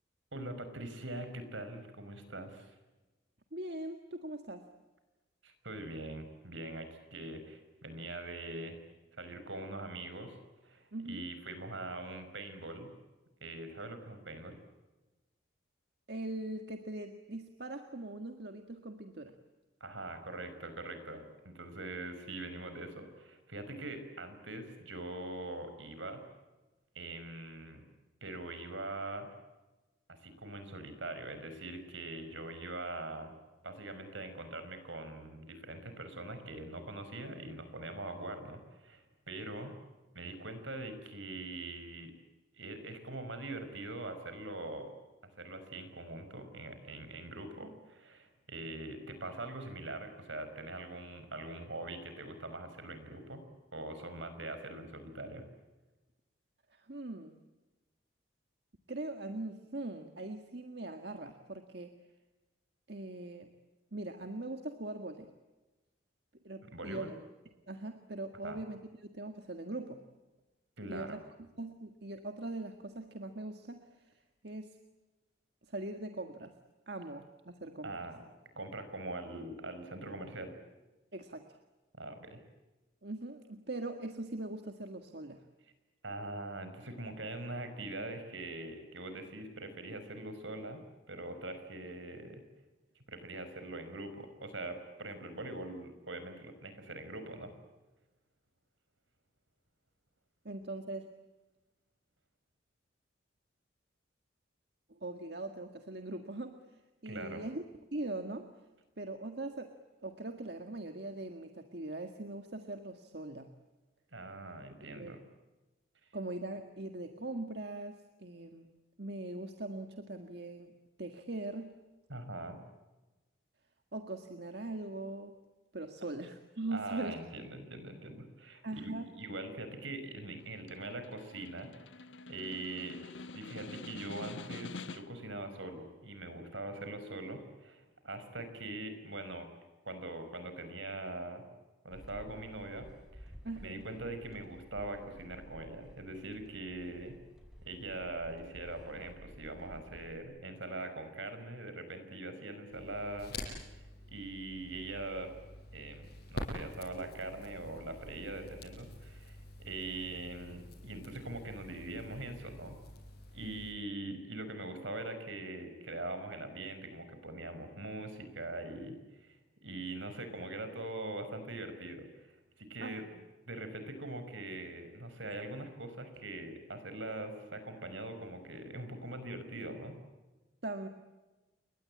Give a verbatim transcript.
Hola Patricia, ¿qué tal? ¿Cómo estás? Bien, ¿tú cómo estás? Estoy bien, bien, aquí que venía de salir con unos amigos y Ujú. fuimos a un paintball. Eh, ¿sabes lo que es un paintball? El que te disparas como unos globitos con pintura. Ajá, correcto, correcto. Entonces sí, venimos de eso. Fíjate que antes yo iba, em, pero iba así como en solitario, es decir, que yo iba básicamente a encontrarme con diferentes personas que no conocía y nos poníamos a jugar, ¿no? Pero me di cuenta de que e- es como más divertido hacerlo, hacerlo así en conjunto, en, en, en grupo. Eh, ¿te pasa algo similar? O sea, ¿tenés algún, algún hobby que te gusta más hacerlo en grupo? ¿O sos más de hacerlo en solitario? Hmm, Creo, ah, hmm, ahí sí me agarras, porque, eh, mira, a mí me gusta jugar vóley, pero, y ¿Voleibol? obviamente, ajá, pero Ajá. obviamente yo tengo que hacerlo en grupo. Y otras Claro. cosas, y otra de las cosas que más me gusta es salir de compras. Amo hacer compras. Ah, compras como al, al centro comercial. Exacto. Ah, ok. Ujú. Pero eso sí me gusta hacerlo sola. Ah, entonces como que hay unas actividades que, que vos decís preferís hacerlo sola, pero otras que, que preferís hacerlo en grupo. O sea, por ejemplo, el voleibol obviamente lo tenés que hacer en grupo, ¿no? Entonces, obligado tengo que hacerlo en grupo. Y es Claro. divertido, ¿no? Pero otras, o creo que la gran mayoría de mis actividades sí me gusta hacerlo sola. Ah, entiendo. Eh, Como ir a ir de compras, eh, me gusta mucho también tejer Ajá. o cocinar algo, pero sola, todo Ah, sola. entiendo, entiendo, entiendo. Ajá. Y- igual, fíjate que en, en el tema de la cocina, eh, sí, fíjate que yo antes, yo cocinaba solo y me gustaba hacerlo solo, hasta que, bueno, cuando, cuando tenía, cuando estaba con mi novia, me di cuenta de que me gustaba cocinar con ella. Es decir, que ella hiciera, por ejemplo, si íbamos a hacer ensalada con carne, de repente yo hacía la ensalada y ella, eh, no sé, asaba la carne o la freía, dependiendo. Eh, y entonces como que nos dividíamos eso, ¿no? Y, y lo que me gustaba era que creábamos el ambiente, como que poníamos música y, y no sé, como que era todo bastante divertido. Así que Ah, de repente como que, no sé, hay algunas cosas que hacerlas acompañado como que es un poco más divertido, ¿no?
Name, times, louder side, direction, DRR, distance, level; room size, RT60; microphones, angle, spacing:
voice 1, 0.3-2.7 5.4-8.8 9.2-10.4 10.6-12.9 13.4-14.6 19.8-26.2 27.0-27.8 28.2-29.3 30.1-33.3 33.6-39.7 40.1-42.1 42.6-44.9 45.4-53.4 53.7-55.4 66.7-67.1 68.4-68.6 70.8-71.2 77.8-78.2 78.6-80.6 82.0-82.4 86.0-90.8 91.1-92.4 93.0-97.5 107.1-107.4 114.1-115.2 122.1-122.6 126.7-131.7 132.3-133.0 133.3-139.5 139.9-141.4 141.8-142.9 143.1-143.3 143.6-147.2 147.6-153.4 153.6-155.3 155.7-162.8 163.3-169.4 169.6-173.1 173.5-180.0, right 2 dB, 75° right, 9 dB, 5.5 m, -42 dB
voice 2, 3.5-4.7 10.9-11.3 16.1-19.4 56.7-57.4 58.9-61.9 62.9-63.5 63.9-65.3 66.4-67.1 67.7-70.0 70.9-74.1 74.4-74.8 75.7-76.5 76.9-78.1 81.1-81.6 83.0-85.4 100.5-101.1 104.9-107.6 107.9-108.5 109.0-109.7 110.0-113.5 115.0-115.2 116.1-120.7 121.0-121.8 123.9-125.4 125.7-127.2 128.6-129.1 143.4-143.8 172.8-173.2 180.6-180.9, right 2 dB, 55° right, 6 dB, 1.8 m, -41 dB
Snare drum, 130.4-135.3, left 3 dB, 75° left, 1.2 m, -47 dB
sound 1, 141.9-150.2, equal, ahead, 4.9 m, -54 dB
Crackle, 152.7-163.7, left 1 dB, 55° left, 8.0 m, -47 dB
30.0 x 23.0 x 8.7 m, 1.1 s
head